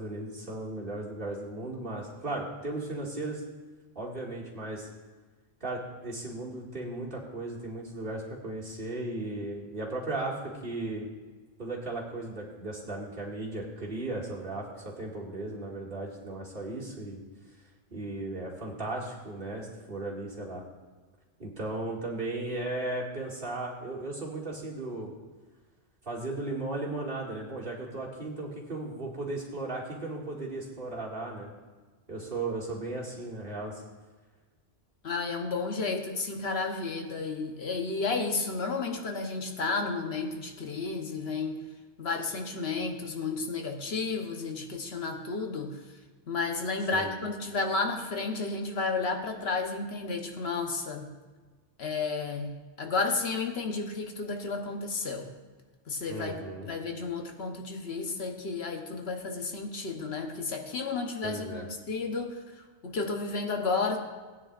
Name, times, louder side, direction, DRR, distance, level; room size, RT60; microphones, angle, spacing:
voice 1, 0.0-3.4 4.0-4.9 5.6-11.1 11.6-17.2 17.9-20.6 21.4-25.1 26.1-31.5 32.1-33.8 46.9-47.1 56.1-56.7 61.2-61.7, right 2 dB, 55° right, -4 dB, 2.4 m, -36 dB
voice 2, 35.0-41.6 42.0-45.8 46.3-51.1 51.8-55.3 55.9-62.4 62.8-64.0, left 4 dB, 70° left, 3 dB, 1.3 m, -32 dB
18.0 x 9.6 x 2.5 m, 1.3 s
omnidirectional pair, 1.1 m